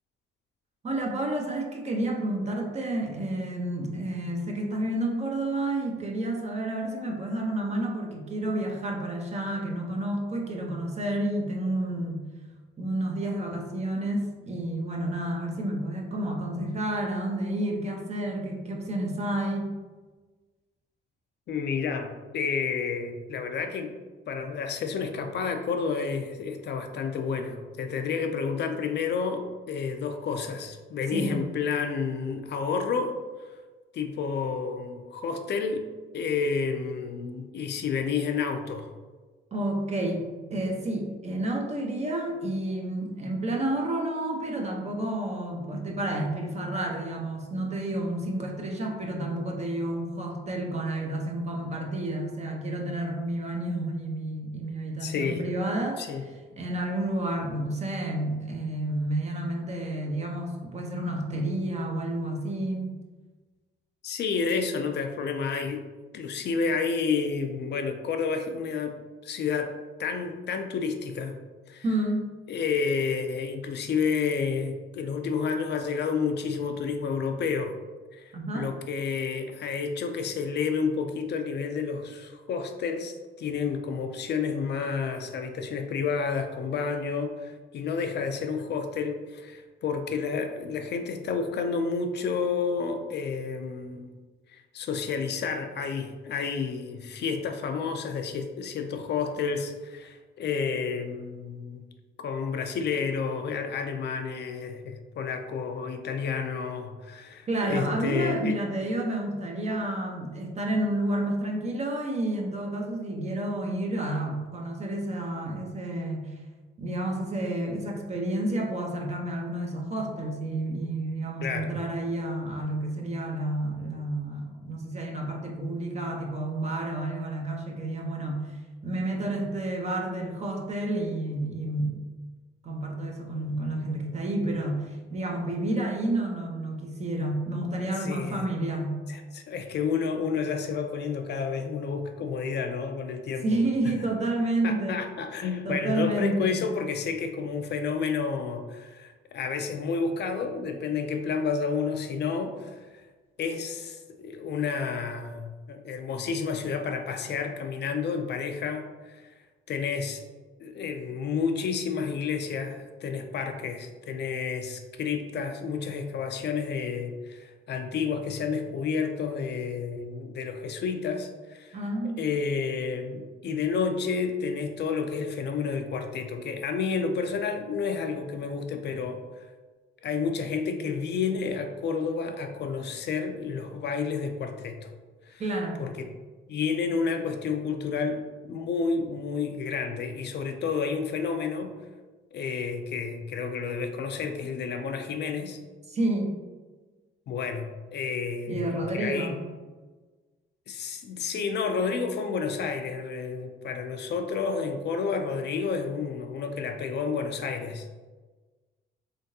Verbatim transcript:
Hola Pablo, sabes que quería preguntarte, eh, eh, sé que estás viviendo en Córdoba y quería saber a ver si me puedes dar una mano porque quiero viajar para allá, que no conozco y quiero conocer y tengo un- unos días de vacaciones y bueno, nada, a ver si me podés como aconsejar a dónde ir, qué hacer, qué, qué opciones hay. Mira, eh, la verdad que para hacerse una escapada a Córdoba es- está bastante buena. Te tendría que preguntar primero eh, dos cosas. ¿Venís en Sí. plan ahorro, tipo hostel, eh, y si venís en auto? Ok, eh, sí, en auto iría y mm, en plan ahorro no, pero tampoco pues, estoy para despilfarrar, digamos. No te digo un cinco estrellas, pero tampoco te digo un hostel con habitación compartida. O sea, quiero tener mi baño y mi, y mi habitación Sí, privada sí. en algún lugar, no sé, eh, medianamente, digamos, puede ser una hostería o algo así. Sí, de eso no tenés problema. Hay, inclusive hay, bueno, Córdoba es una ciudad tan, tan turística. Mm, Eh, inclusive en los últimos años ha llegado muchísimo turismo europeo, lo ajá, que ha hecho que se eleve un poquito el nivel de los hostels. Tienen como opciones más habitaciones privadas con baño y no deja de ser un hostel porque la, la gente está buscando mucho em, socializar ahí. Hay fiestas famosas de cier- ciertos hostels eh, con brasileros, a- alemanes, eh, polacos, italianos. claro, a mí me, Este, eh, mira, te digo, me gustaría estar en un lugar más tranquilo y en todo caso, si quiero ir a conocer esa, ese, digamos, ese, esa experiencia, puedo acercarme a alguno de esos hostels y, y, digamos, claro, entrar ahí a, a lo que sería la, la- no sé si hay una parte pública, tipo un bar o algo a la calle que digas, bueno, me meto en este bar del hostel y, y comparto eso con, con la gente que está ahí, pero digamos, vivir ahí no, no, no quisiera. Me gustaría algo más sí, familiar. es que uno, uno ya se va poniendo cada vez, uno busca comodidad, ¿no? Con el tiempo. Sí, totalmente, Bueno, yo ofrezco totalmente. eso porque sé que es como un fenómeno a veces muy buscado, depende en qué plan vaya uno, si no. Es una hermosísima ciudad para pasear caminando en pareja. Tenés eh, muchísimas iglesias, tenés parques, tenés criptas, muchas excavaciones de- antiguas que se han descubierto de, de los jesuitas. Ah, Eh, y de noche tenés todo lo que es el fenómeno del cuarteto, que a mí en lo personal no es algo que me guste, pero hay mucha gente que viene a Córdoba a conocer los bailes de cuarteto, claro, porque tienen una cuestión cultural muy, muy grande y sobre todo hay un fenómeno eh, que creo que lo debes conocer, que es el de la Mona Jiménez. sí, Bueno, y de eh, que Rodrigo. hay... s- Sí, no, Rodrigo fue en Buenos Aires. eh, Para nosotros en Córdoba, Rodrigo es un- uno que la pegó en Buenos Aires.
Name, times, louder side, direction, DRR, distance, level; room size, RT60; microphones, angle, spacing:
voice 1, 0.8-12.2 12.8-19.8 31.1-31.4 39.5-40.2 40.5-56.0 56.6-63.0 71.8-72.3 78.3-78.7 107.5-116.3 116.8-128.6 128.8-132.1 132.6-139.0 143.4-145.0 145.6-146.6 171.7-172.2 185.4-185.9 195.9-196.3 198.5-199.4, right 1 dB, 35° right, 1 dB, 0.8 m, -30 dB
voice 2, 21.5-23.9 24.3-33.1 33.9-35.8 36.1-38.9 55.0-55.4 56.0-56.3 64.0-65.8 66.1-68.9 69.2-69.7 70.0-71.4 71.7-71.8 72.5-77.7 78.1-94.1 94.5-101.8 102.2-108.5 121.4-121.7 138.0-138.5 139.1-143.6 143.8-143.9 144.6-153.1 153.4-159.3 159.7-160.2 160.6-171.8 172.0-179.2 180.0-184.9 185.3-185.4 185.8-186.1 186.5-191.7 192.3-195.6 197.3-199.4 200.7-207.9, left 5 dB, 60° left, 6 dB, 0.5 m, -30 dB
3.7 x 3.4 x 2.8 m, 1.3 s
cardioid pair, 90°, 20 cm